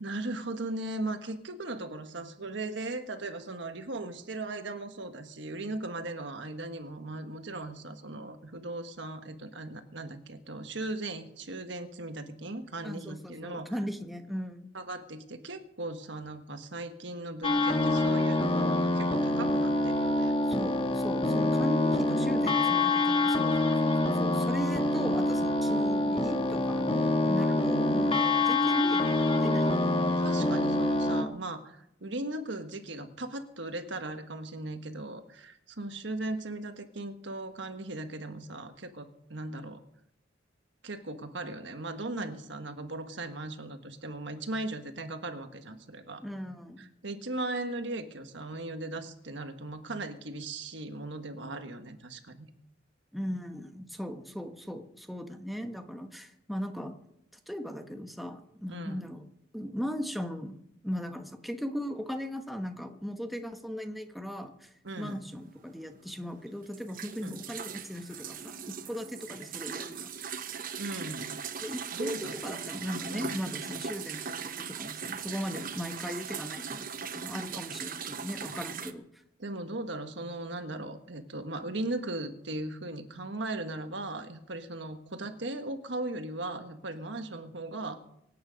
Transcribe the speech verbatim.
なるほどね。まあ結局のところさ、それで、例えばそのリフォームしてる間もそうだし、売り抜くまでの間にも、まあもちろんさ、その不動産、えっと、な、ななんだっけ、えっと、修繕、修繕積立金管あ、理そうそうそう。費っていうのも管理費ね。うん。かかってきて、結構さ、なんか最近の物件ってそういうのが結構高くなってるよね。そうそう、その管理費と修繕積立金、そうそうそうそう、そう、それと、あとその金利とかってなると、もう全然利益が出ないよね。確かにそのさ、まあ、売り抜く時期がパパッと売れたらあれかもしれないけど、その修繕積立金と管理費だけでもさ、結構、なんだろう、結構かかるよね。まあ、どんなにさ、なんかボロ臭いマンションだとしても、まあ、いちまん円以上絶対かかるわけじゃん、それが。うん。で、いちまん円の利益をさ、運用で出すってなると、まあ、かなり厳しいものではあるよね、確かに。うん、そうそうそう、そうだね。だから、まあなんか、例えばだけどさ、な、なんだうん。ろう、マンション、まあだからさ、結局お金がさ、なんか元手がそんなにないから、マンうん。ションとかでやってしまうけど、例えば本当にお金持ちの人とかさ、一戸建てとかでそれをやるじゃん。うん。で、一戸建てとかだったらなんかね、まだその修繕積立とかだったら、そこまで毎回出てかないからとかってのもあるかもしれんけどね、わからんけど。でもどうだろう、その、なんだろう、えっと、まあ、売り抜くっていうふうに考えるならば、やっぱりその、戸建てを買うよりは、やっぱりマンションの方が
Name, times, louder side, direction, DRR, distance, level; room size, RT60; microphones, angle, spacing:
voice 1, 0.0-13.7 14.7-20.3 25.7-25.9 30.2-39.8 40.8-46.2 46.8-52.5 58.7-59.1 64.8-65.2 67.2-67.4 70.8-71.3 71.9-72.4 73.1-73.4 74.0-74.3 79.4-88.0, right 2 dB, 70° right, 7 dB, 1.4 m, -38 dB
voice 2, 12.8-14.7 20.5-30.5 46.2-46.9 53.1-57.0 57.5-59.2 59.5-70.4 71.6-76.9 77.1-79.1, equal, ahead, 5 dB, 1.2 m, -38 dB
sound 1, 17.4-31.2, left 2 dB, 30° left, 1.3 m, -26 dB
sound 2, 65.0-65.1 65.5-65.6 65.9-66.3 66.5-78.9, right 6 dB, 50° right, 0.9 m, -39 dB
24.0 x 9.4 x 5.3 m, 0.75 s
head